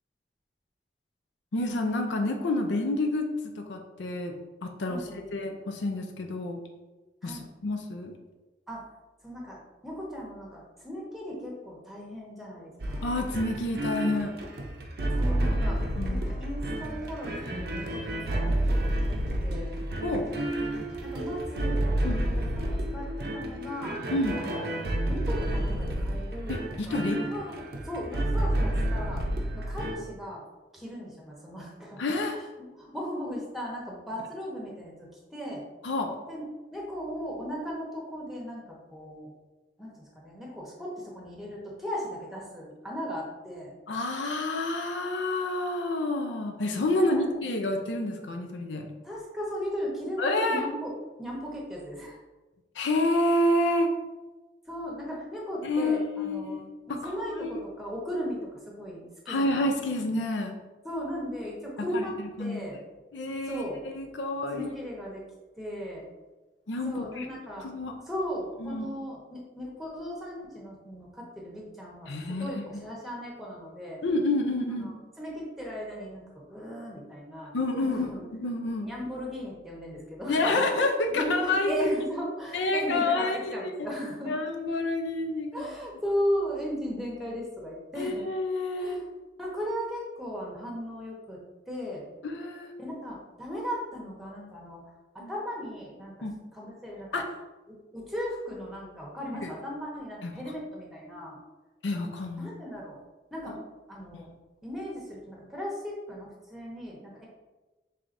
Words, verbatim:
みゆさん、なんか猫の便利グッズとかってあったら教えてほしいんですけど、教えあ、ます？あ、そうなんか猫ちゃんのなんか爪切り結構大変じゃないですか。ああー、爪切り大変。そうなんか、なんかインスタでフォローしてる猫ちゃんの猫がいて、おう、なんかまずなんか使ってたのがうん。なんかニトリかなんかで買えるえ、あのふニトリ？わそうふわふわした飼い主が着るんですよ。まずそのなんかモフモフしたなんかバスローブみたいなやつを着て、はで、猫をお腹のとこでなんかこう、なんていうんですかね、猫をスポッてそこに入れると手足だけ出す穴があって、あ。ああ。え、そんなのニトで、リが売ってるんですか？ニトリで。確かそうニトリのキルモクのニャンえポ、ニャンポケってやつです。ー、へえ。そう、なんか猫っへて、あの、え。あ、かわ狭いとこといい。かおくるみとかすごい好きじゃはいはい、好きですないですか。ね。そう、なんで一応車っ抱かれてる感じで。て、そう、えー、かわいい。爪切りができて、にゃんぽそう、で、け、なんか、本当だ。そう、こうん。の、ね、猫蔵さんちの、の飼ってるりっちゃんへは、すごいこうシャーえ。シャー猫なので、うんうんうんうん。あの、爪切ってる間になんかこう、ブーみたいな、うんうん。あの、うんうん。ニャンボルギーニって呼んでるんですけど、ね、かわいい。えそうエえー、かンジンかかってわいい。きちゃうんですよ。ランボルギーニが。そう、エンジン全開ですとか言っえて。ー、あ、これは結構あの反応よくって、うで、なんか、ダメだったのが、なんかあの、頭になんかん。かぶせる、なんか、あ、う宇宙服のなんか、わかります？頭になんえ、かわかん、ヘルメットみたいな、え、わかんない。なんて言うんだろう。なんか、あの、イメージすると、なんかプラスチックの普通に、なんか、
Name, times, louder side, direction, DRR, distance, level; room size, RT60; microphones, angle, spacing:
voice 1, 1.5-4.3 4.6-5.0 5.3-6.6 7.2-8.1 13.0-14.3 16.0-16.2 20.0-20.3 22.0-22.2 24.1-24.4 26.5-27.2 32.0-32.4 35.8-36.1 43.9-48.9 50.2-50.6 52.7-53.9 55.6-57.6 59.3-60.5 61.9-62.6 63.1-64.7 66.7-67.3 67.6-67.9 68.6-68.9 72.1-72.6 74.0-74.9 77.5-78.9 80.3-81.9 82.5-83.5 83.8-83.9 84.3-85.7 88.0-89.0 92.2-92.7 95.2-95.3 96.2-96.3 97.1-97.2 99.4-99.5 100.2-100.3 101.8-102.5 103.5-103.6 104.1-104.3, left 2 dB, 85° left, 3 dB, 0.5 m, -29 dB
voice 2, 4.9-5.3 7.2-7.4 8.7-8.8 9.2-13.1 15.1-19.8 21.0-24.0 24.4-27.0 27.3-27.6 27.8-29.2 29.5-30.4 30.7-32.0 32.3-35.6 36.3-36.4 36.7-39.3 39.8-43.7 46.9-47.3 49.0-50.9 51.2-52.2 54.7-59.7 60.8-62.8 63.5-63.8 64.5-65.2 65.6-66.0 66.8-67.7 68.0-72.1 72.4-74.0 74.7-77.5 77.8-78.2 78.8-80.8 81.1-84.4 85.5-88.3 88.8-89.1 89.4-91.4 91.7-92.0 92.8-96.3 96.5-97.2 97.7-101.4 102.4-103.0 103.3-103.6 103.9-104.3 104.6-107.3, equal, ahead, -3 dB, 0.9 m, -37 dB
sound 1, 12.8-29.9, right 1 dB, 60° right, 0.6 m, -30 dB
sound 2, 15.0-22.1, equal, 20° left, 1.2 m, -44 dB
5.5 x 3.4 x 2.6 m, 1.2 s
head